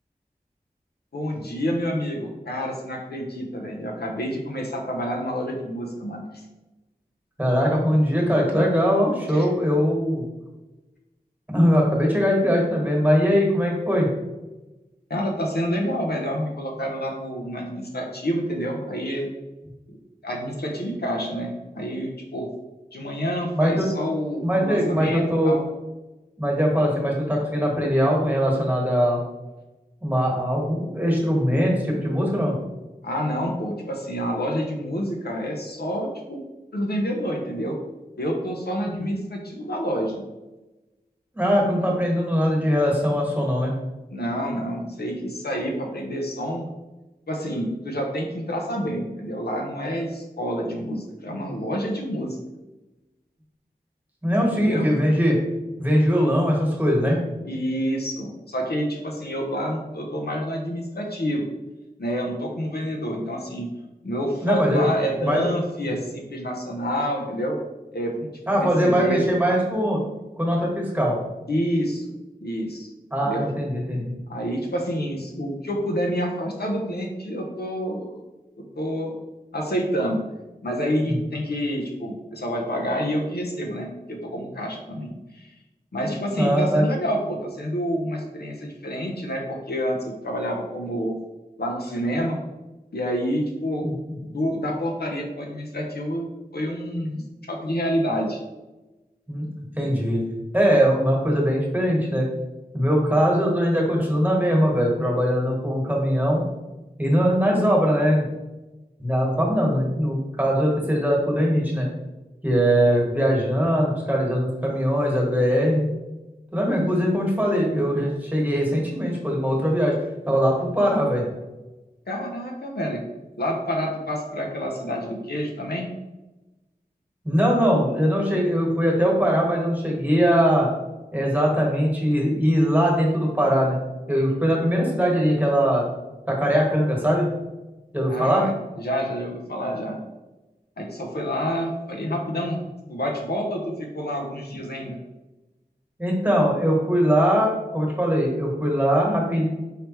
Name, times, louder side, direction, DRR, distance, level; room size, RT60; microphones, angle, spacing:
voice 1, 1.1-2.2 2.4-6.4 9.3-9.5 15.1-19.3 19.9-20.0 20.2-22.5 22.9-25.7 33.0-36.4 36.7-37.8 38.2-40.2 44.1-46.7 47.3-52.4 54.4-54.9 57.4-61.5 62.0-63.7 64.0-67.6 67.9-69.3 71.5-72.1 72.4-72.9 73.2-73.5 74.3-78.2 78.6-79.1 79.5-80.2 80.6-85.5 85.9-91.2 91.6-92.4 92.9-93.9 94.2-98.4 122.1-123.0 123.4-125.9 138.0-140.0 140.8-142.6 142.9-145.0, equal, 75° left, 0 dB, 0.7 m, -28 dB
voice 2, 7.4-10.2 11.5-14.1 23.5-23.9 24.4-25.5 26.4-29.2 30.0-32.6 39.0-39.1 41.3-43.7 54.2-55.3 55.8-57.2 64.4-64.8 65.2-65.5 68.5-70.0 70.4-71.2 73.1-74.1 81.0-81.2 86.3-86.8 93.8-93.9 99.3-99.4 99.8-100.2 100.5-102.3 102.7-106.4 107.0-108.2 109.0-111.8 112.4-115.8 116.5-120.0 120.3-121.2 127.2-130.7 131.1-133.8 134.1-135.9 136.3-137.3 137.9-138.4 146.0-149.5, equal, 10° right, -2 dB, 1.4 m, -21 dB
4.8 x 3.3 x 3.0 m, 1.1 s
wide cardioid pair, 50°, 16 cm